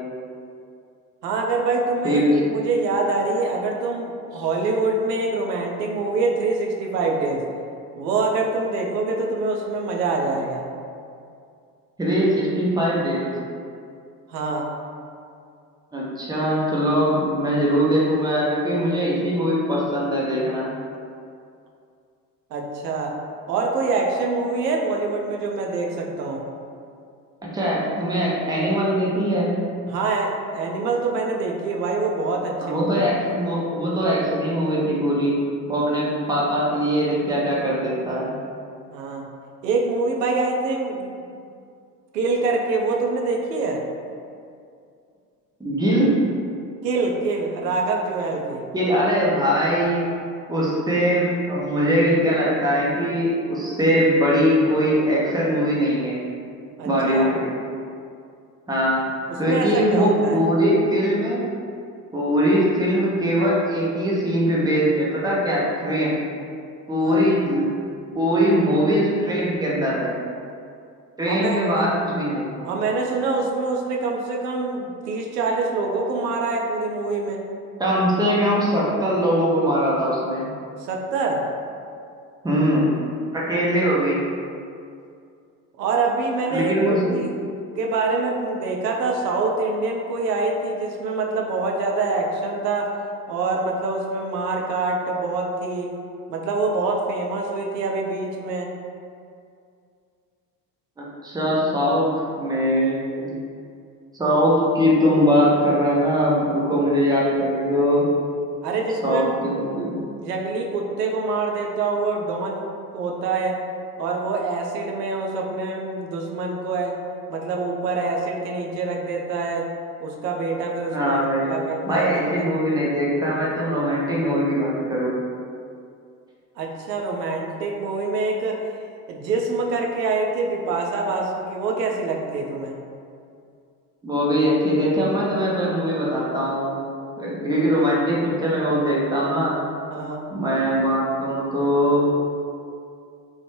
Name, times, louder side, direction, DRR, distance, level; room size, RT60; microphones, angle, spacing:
voice 1, 1.2-7.4 8.0-10.6 14.3-14.7 22.5-23.1 23.5-26.4 29.9-32.8 38.9-39.2 39.6-41.2 42.1-43.8 46.8-48.6 56.8-57.3 59.3-60.4 67.0-67.2 71.3-71.6 72.6-77.5 80.8-81.4 85.8-87.3 87.8-93.0 93.3-95.9 96.3-98.7 108.6-109.6 110.0-113.6 114.0-117.0 117.3-119.7 120.0-122.5 126.6-128.6 129.1-132.7 139.9-140.2, right 3 dB, 80° right, 0 dB, 0.5 m, -25 dB
voice 2, 2.0-2.4 12.0-13.3 15.9-20.7 27.5-29.6 32.6-35.3 35.7-38.3 45.6-46.1 48.7-50.0 50.5-56.2 56.8-57.5 58.7-59.0 59.4-61.4 62.1-66.1 66.9-67.7 68.1-70.1 71.2-72.5 77.8-80.5 82.4-82.9 83.3-84.2 86.5-87.2 101.0-102.1 102.4-103.3 104.1-108.1 109.0-110.0 120.9-121.5 121.9-125.1 134.0-136.8 137.2-139.5 140.3-142.1, equal, 10° right, -6 dB, 0.6 m, -21 dB
3.0 x 2.0 x 3.1 m, 2.4 s
figure-of-eight pair, 60°, 50 cm